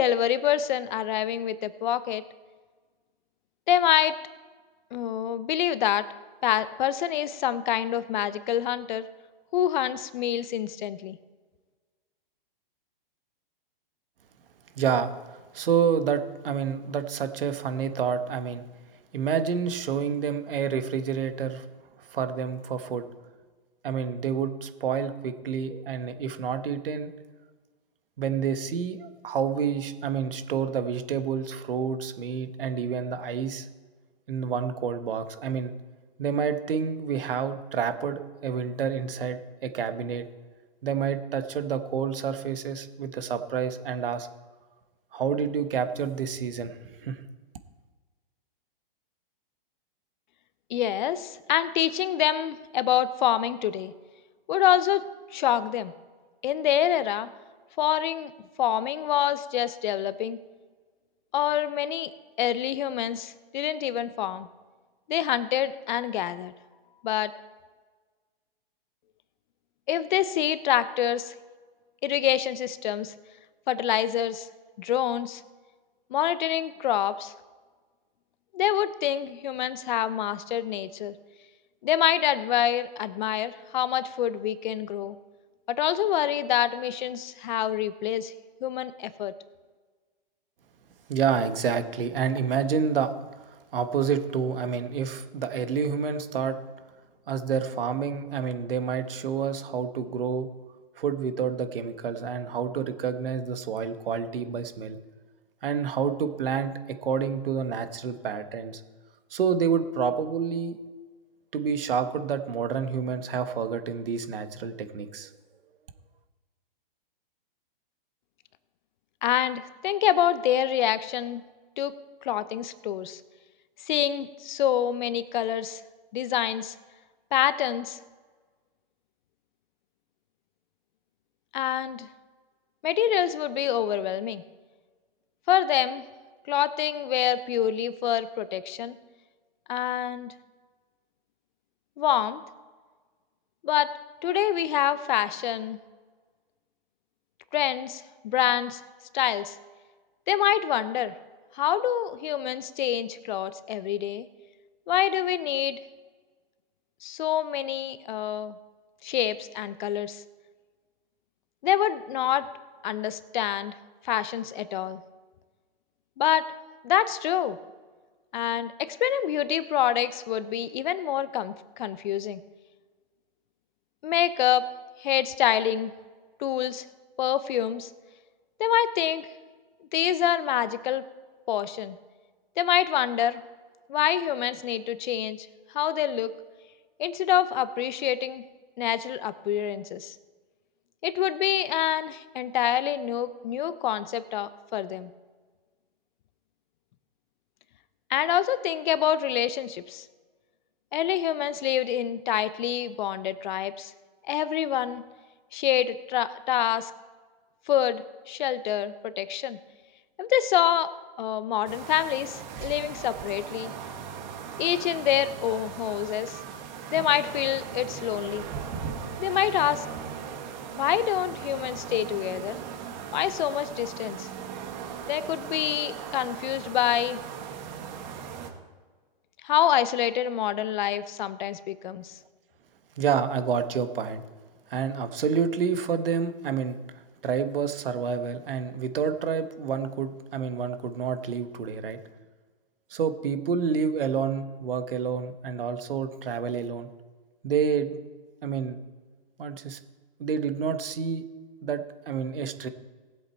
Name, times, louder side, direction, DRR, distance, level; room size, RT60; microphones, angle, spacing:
voice 1, 0.0-2.2 3.7-4.2 4.9-6.1 6.4-9.1 9.5-11.2 50.7-53.9 54.5-55.9 56.4-57.3 57.8-58.3 58.6-60.4 61.3-62.1 62.4-64.5 65.1-66.5 67.0-67.3 69.9-71.3 72.0-73.1 73.7-74.5 74.8-75.4 76.1-77.3 78.5-81.1 81.8-85.2 85.7-88.3 88.6-89.3 119.2-121.4 121.8-121.9 122.2-123.2 123.9-125.8 126.1-126.7 127.3-128.0 131.5-132.1 132.8-134.4 135.5-136.0 136.5-139.0 139.7-140.3 142.0-142.4 143.6-143.9 144.2-145.8 147.5-148.8 149.1-149.6 150.3-151.2 151.5-154.3 154.9-155.8 157.0-158.6 159.0-160.2 161.6-162.5 162.8-163.7 164.0-165.0 166.2-166.5 166.8-167.6 168.3-172.4 174.0-174.7 175.0-175.9 176.4-176.8 177.2-177.9 178.6-179.3 179.9-181.1 181.5-182.0 182.6-183.4 183.9-186.3 187.0-188.4 188.8-190.2 191.0-195.1 198.1-200.1 200.9-203.9 204.3-205.0 205.5-206.9 207.7-209.6 210.2-210.9 211.2-213.7 214.6-216.4 216.9-218.5 219.2-219.9 220.7-222.6 223.1-224.3 225.0-227.2 229.4-232.1, left 11 dB, 55° left, 15 dB, 0.8 m, -26 dB
voice 2, 14.7-15.1 15.5-18.7 19.1-21.7 22.1-23.1 23.8-27.1 28.2-33.7 34.3-35.8 36.2-40.3 40.8-44.3 45.1-47.2 91.1-93.1 93.5-96.6 97.3-100.5 101.0-105.0 105.6-108.8 109.3-110.8 111.5-115.3 233.0-234.2 234.7-236.8 237.2-242.0 242.9-246.9 247.4-247.9 248.4-248.8 249.4-249.8 250.2-251.2 251.6-252.7, right 7 dB, 70° right, 9 dB, 1.3 m, -28 dB
sound 1, 211.7-228.5, right 7 dB, 50° right, 2.0 m, -38 dB
18.5 x 7.8 x 4.4 m, 1.4 s
hypercardioid pair, 135°, 29 cm